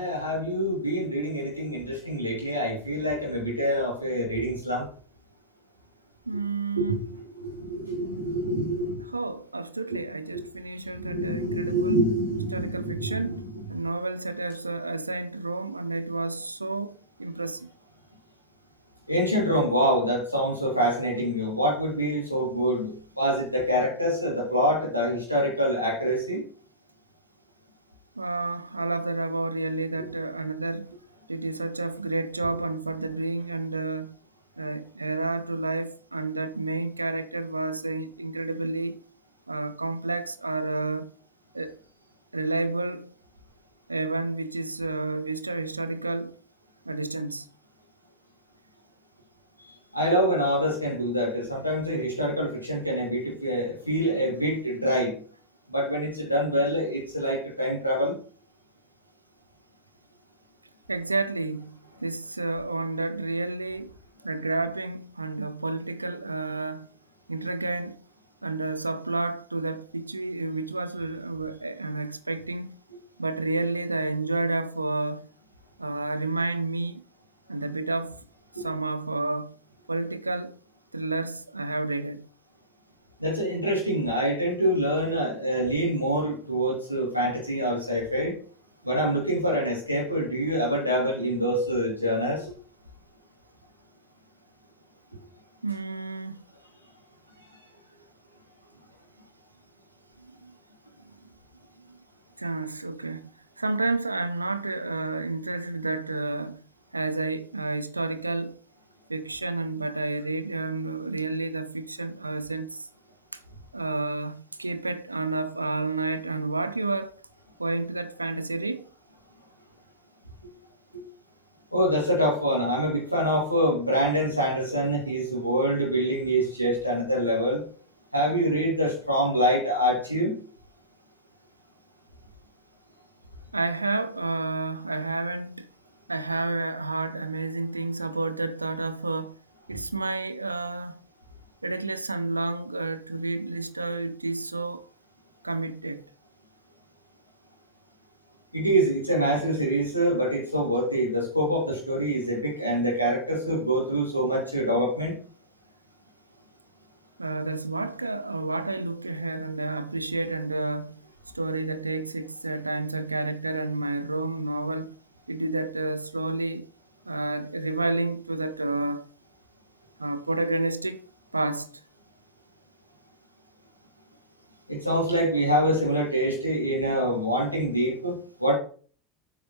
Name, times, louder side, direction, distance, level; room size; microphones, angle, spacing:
voice 1, 0.0-4.9 6.9-9.0 10.3-10.4 11.0-13.6 19.1-26.4 49.9-55.2 55.7-58.2 78.6-78.7 83.2-88.3 88.8-92.5 120.9-121.0 121.7-127.6 128.1-130.4 148.5-155.1 174.7-178.5, equal, 90° left, 2.5 m, -25 dB
voice 2, 6.3-7.0 9.0-12.0 12.5-17.7 28.2-30.9 31.3-34.2 34.6-39.0 39.5-41.1 41.5-41.8 42.3-43.1 43.9-46.3 46.9-47.5 54.3-54.6 60.9-63.9 64.2-66.9 67.3-68.0 68.4-72.8 73.2-75.3 75.8-77.0 77.5-78.2 78.6-79.6 79.9-80.6 80.9-82.3 95.6-96.4 100.4-100.5 102.4-103.3 103.6-106.6 106.9-108.6 109.1-112.9 113.3-113.4 113.7-117.2 117.6-118.9 133.5-135.7 136.1-139.4 139.7-141.0 141.6-144.9 145.4-146.1 157.2-161.0 161.3-165.0 165.3-166.7 167.1-169.1 170.0-171.0 171.3-171.8, right 2 dB, 85° right, 0.4 m, -30 dB
8.1 x 5.4 x 3.1 m
figure-of-eight pair, 75°, 0 cm